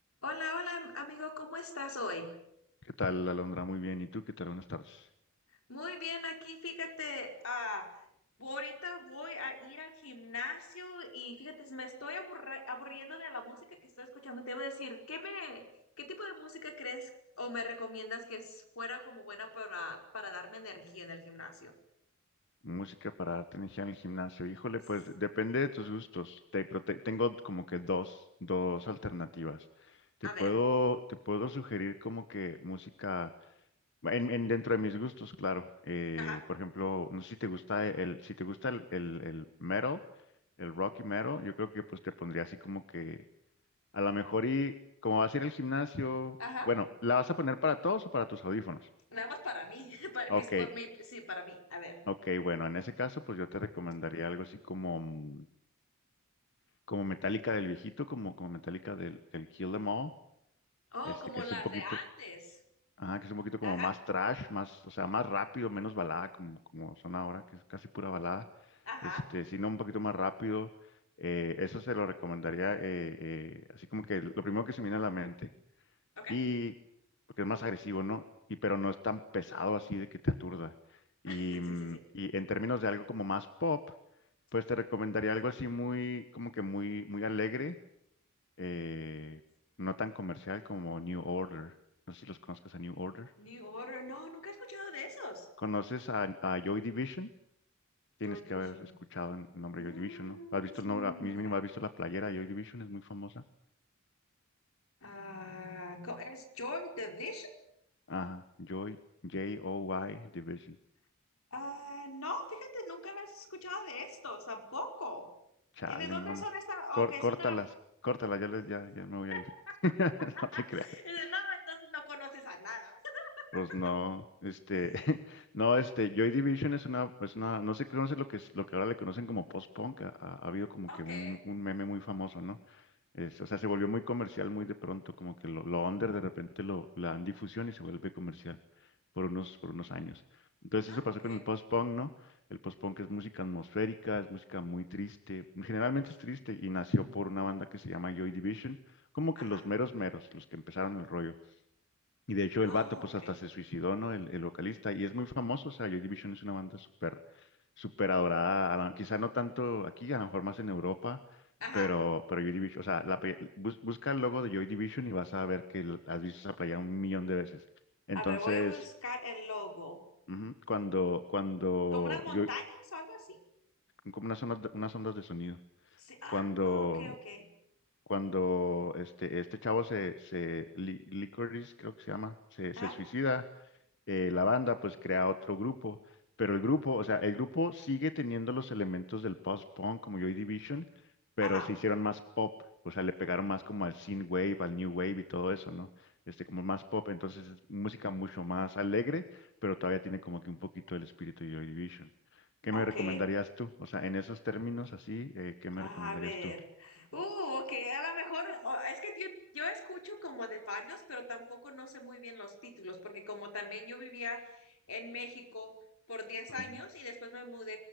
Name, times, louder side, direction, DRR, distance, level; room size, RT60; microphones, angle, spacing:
voice 1, 0.2-2.3 5.7-7.9 8.4-15.6 16.0-17.1 17.4-21.7 30.2-30.5 36.2-36.4 46.4-46.7 49.1-52.0 60.9-62.6 63.6-63.9 68.9-69.2 76.2-76.4 81.3-82.0 93.4-95.5 98.2-98.9 99.7-101.6 105.0-107.5 111.5-115.3 115.9-117.6 119.3-119.4 120.5-123.3 130.9-131.4 140.9-141.4 149.4-149.6 152.7-153.4 161.6-161.9 168.1-170.0 171.9-173.4 176.0-177.5 182.8-182.9 191.4-191.7 202.7-203.2 205.8-215.7 216.1-217.8, left 3 dB, 90° left, 5 dB, 5.3 m, -40 dB
voice 2, 3.0-5.1 22.6-33.3 34.0-40.0 40.6-43.2 43.9-44.7 45.0-46.4 46.7-48.9 50.3-50.7 52.1-55.5 56.9-60.1 61.0-61.1 61.5-62.0 63.0-75.5 76.3-76.7 77.4-78.2 78.5-83.8 84.5-87.7 88.6-89.4 89.8-91.7 92.1-93.3 95.6-97.3 98.2-103.4 108.1-109.0 109.2-110.8 115.7-116.4 116.9-117.7 118.0-119.4 119.8-120.9 121.2-121.3 123.5-132.9 133.1-138.9 139.2-140.4 140.7-151.3 152.3-157.5 157.8-161.4 161.7-167.6 168.1-168.8 170.3-172.5 174.1-175.6 176.3-177.1 178.1-183.4 184.1-190.8 191.4-206.5 216.5-216.6, left 3 dB, 60° left, 11 dB, 1.1 m, -35 dB
24.5 x 21.0 x 9.5 m, 0.75 s
head